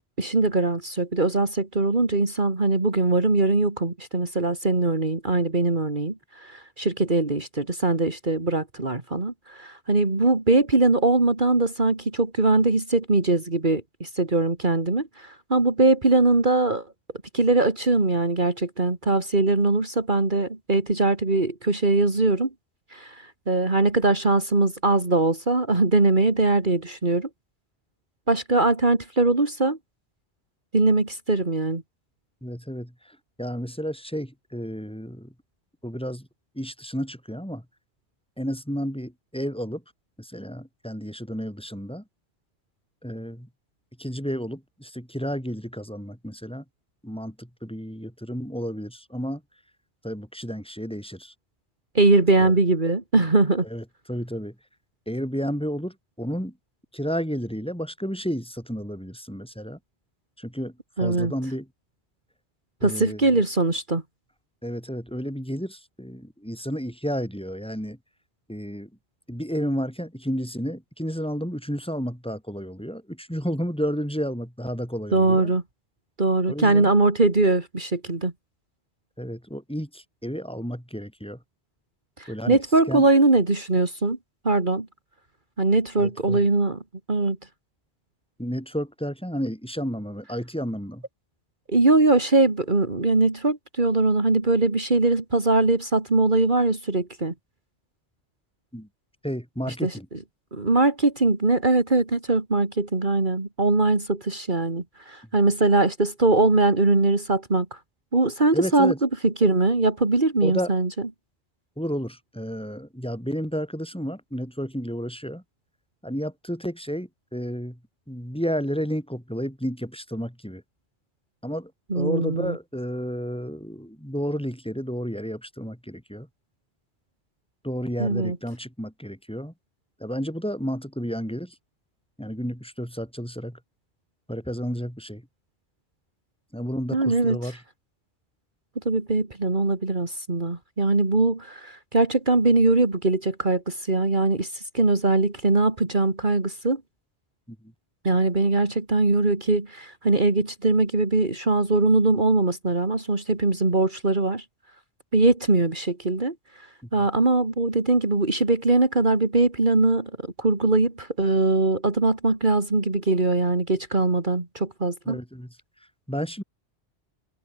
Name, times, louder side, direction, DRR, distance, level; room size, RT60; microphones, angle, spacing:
voice 1, 0.2-16.9 17.3-22.5 22.9-27.3 28.3-29.8 30.7-31.8 51.9-53.6 61.0-61.3 62.8-64.0 75.1-75.6 76.2-78.3 82.2-84.2 84.4-84.9 85.6-86.8 87.1-87.4 91.7-97.3 99.8-99.9 100.5-107.7 108.1-110.9 121.9-122.6 128.0-128.4 136.9-137.4 138.8-146.8 148.0-154.4 155.1-156.3 156.9-160.1 160.4-165.2, right 2 dB, 45° right, 2.8 m, -21 dB
voice 2, 32.4-35.3 35.8-36.3 36.5-37.6 38.4-39.8 40.2-42.0 43.0-43.5 44.0-46.6 47.0-49.4 50.0-51.3 52.4-52.5 53.6-54.5 55.1-56.5 56.9-59.8 60.4-61.7 62.8-63.4 64.6-68.0 68.5-68.9 69.3-75.5 76.5-76.9 79.2-81.4 82.3-82.6 82.9-83.1 86.0-86.4 88.4-91.1 98.7-98.9 99.2-100.1 108.5-109.0 110.4-110.7 111.8-115.4 116.0-117.8 118.1-120.6 121.4-126.3 127.6-129.5 130.0-131.5 132.2-133.6 134.3-135.2 136.5-137.6 147.5-147.7 157.0-157.1 165.0-165.6 166.1-166.4, equal, 5° left, 6.4 m, -31 dB
open air
omnidirectional pair, 1.1 m